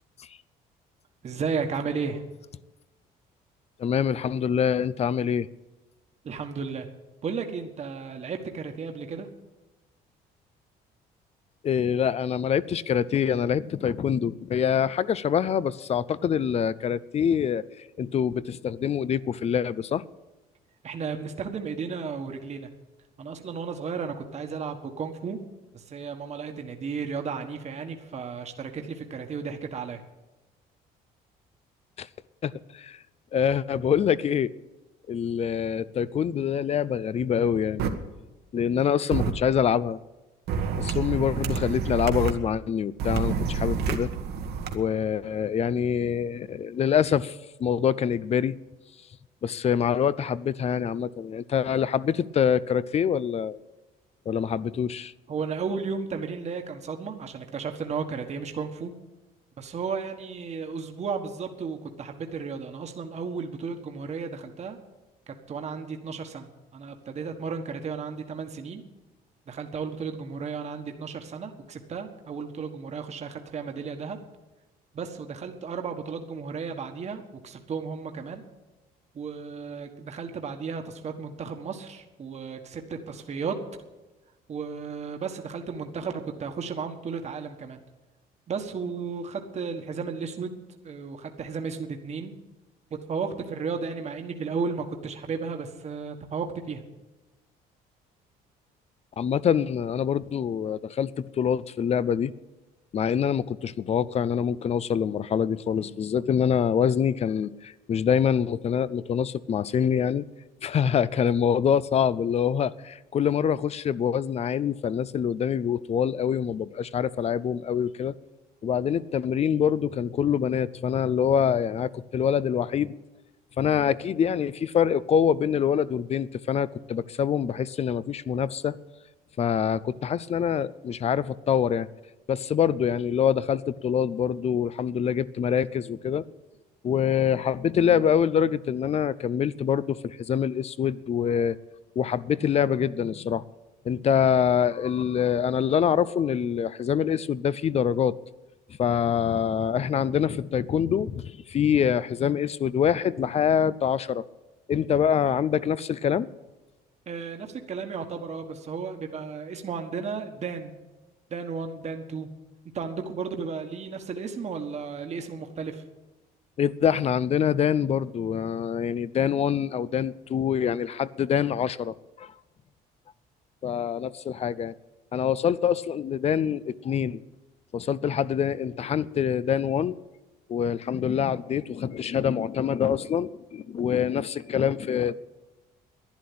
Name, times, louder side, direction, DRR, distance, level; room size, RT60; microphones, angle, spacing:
voice 1, 1.2-2.2 6.2-6.9 7.2-9.3 20.8-22.7 23.2-25.4 25.7-30.0 55.3-58.9 59.6-64.8 65.3-68.8 69.5-74.2 74.9-78.4 79.1-83.5 84.5-87.8 88.5-90.6 90.8-92.3 92.9-96.8 157.1-160.8 161.3-162.3 162.7-165.8, right 5 dB, 40° right, 5 dB, 1.5 m, -34 dB
voice 2, 3.8-5.5 11.6-20.0 32.0-32.1 32.4-33.0 33.3-34.5 35.1-37.9 38.5-40.0 40.8-44.1 44.7-48.5 49.4-53.6 54.3-55.1 99.2-102.3 102.9-110.2 110.6-118.1 118.6-122.9 123.6-128.8 129.4-131.9 132.3-136.2 136.8-141.6 142.0-143.4 143.8-148.1 148.8-154.2 154.7-156.3 166.6-172.3 173.6-174.7 175.1-177.2 177.7-180.0 180.5-185.2, left 8 dB, 40° left, 19 dB, 0.5 m, -25 dB
sound 1, 37.8-37.9 39.1-39.3 40.5-42.3 43.0-44.7, right 6 dB, 75° right, 1.5 m, -28 dB
11.5 x 10.5 x 8.6 m, 1.1 s
cardioid pair, 110°, 17 cm